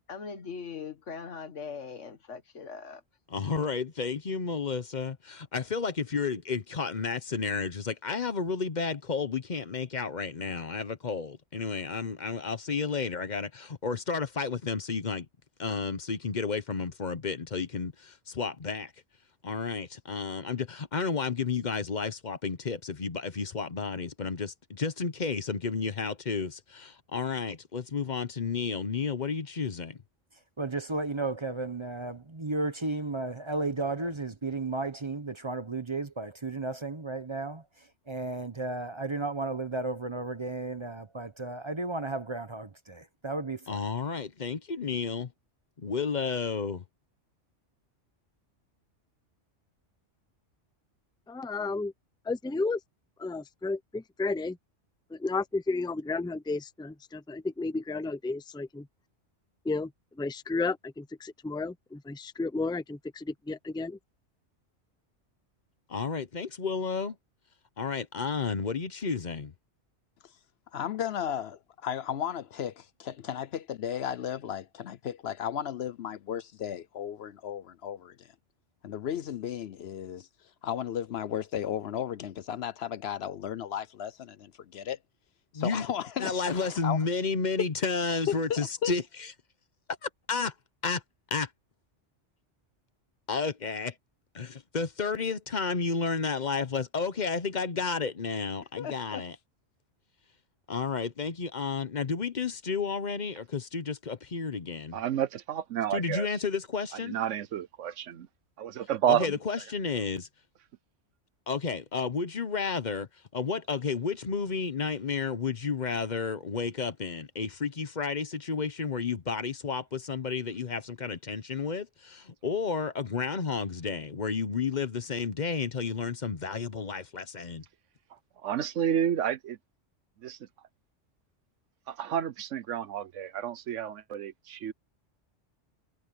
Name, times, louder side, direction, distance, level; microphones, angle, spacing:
voice 1, 0.1-3.0, left 6 dB, 80° left, 1.7 m, -40 dB
voice 2, 3.3-15.3 15.6-18.9 19.4-30.0 43.7-45.3 45.8-46.8 65.9-67.1 67.8-69.5 85.5-85.8 86.2-89.0 90.0-90.5 90.8-91.0 91.3-91.5 93.3-93.9 94.3-99.4 100.7-105.0 105.9-107.2 109.1-110.3 111.5-113.1 113.3-127.6, left 5 dB, 40° left, 0.9 m, -32 dB
voice 3, 30.6-43.8, right 3 dB, 25° right, 0.9 m, -34 dB
voice 4, 51.3-51.9 52.3-52.8 53.2-54.6 55.1-58.9 59.6-59.9 60.2-64.0, left 3 dB, 5° left, 0.5 m, -32 dB
voice 5, 70.7-78.3 78.8-80.3 80.6-85.0 85.5-87.0 88.3-88.9 98.8-99.2, left 9 dB, 65° left, 0.8 m, -34 dB
voice 6, 104.9-106.3 106.9-108.3 108.6-109.3 128.4-129.6 130.2-130.4 131.9-134.7, right 9 dB, 90° right, 1.1 m, -30 dB
omnidirectional pair, 1.2 m